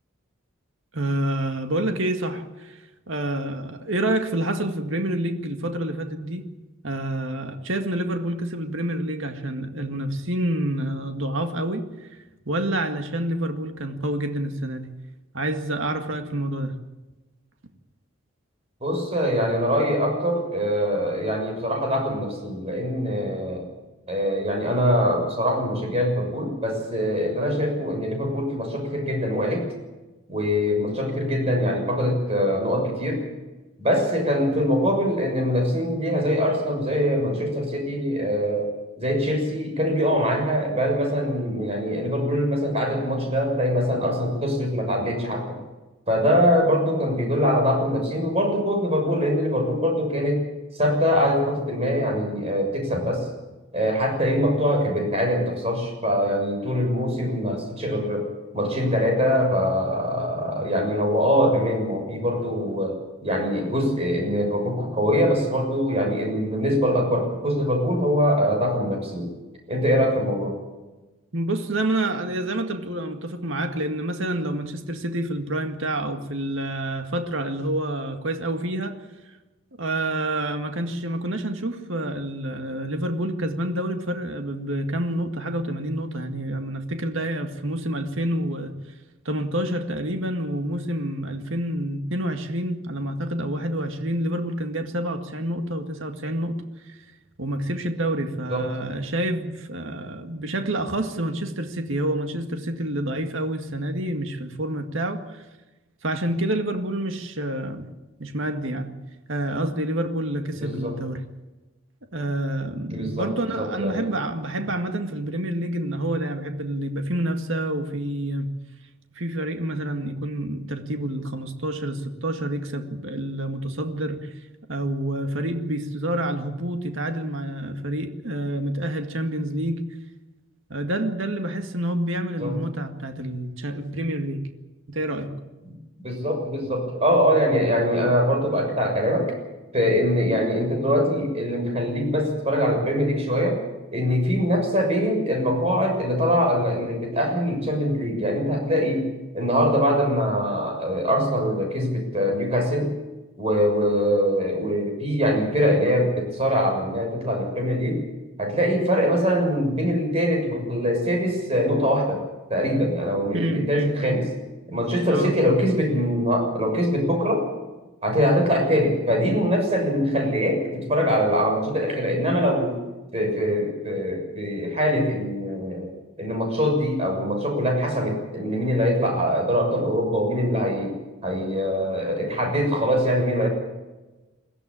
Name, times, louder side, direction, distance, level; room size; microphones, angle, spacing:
voice 1, 0.9-6.5 6.8-14.9 15.3-16.8 71.3-79.0 79.8-88.7 89.3-96.6 96.8-97.0 97.4-105.5 106.0-107.9 108.2-108.9 109.3-111.2 112.1-118.5 119.2-124.4 124.7-129.8 130.7-134.5 134.9-135.3 163.3-164.2 165.1-165.4, right 1 dB, 65° right, 2.0 m, -28 dB
voice 2, 18.8-23.7 24.1-29.6 30.3-33.2 33.8-38.7 39.0-45.6 46.1-50.4 50.7-53.3 53.7-58.3 58.5-62.9 63.2-69.3 69.7-70.5 98.5-98.7 110.6-110.9 112.9-114.1 132.4-132.5 135.6-135.7 136.0-139.3 139.7-143.6 143.9-149.1 149.3-152.9 153.4-158.0 158.4-162.2 162.5-164.3 164.7-167.4 168.0-172.8 173.1-175.9 176.2-180.9 181.2-183.5, equal, 30° right, 6.7 m, -23 dB
22.5 x 15.0 x 8.8 m
head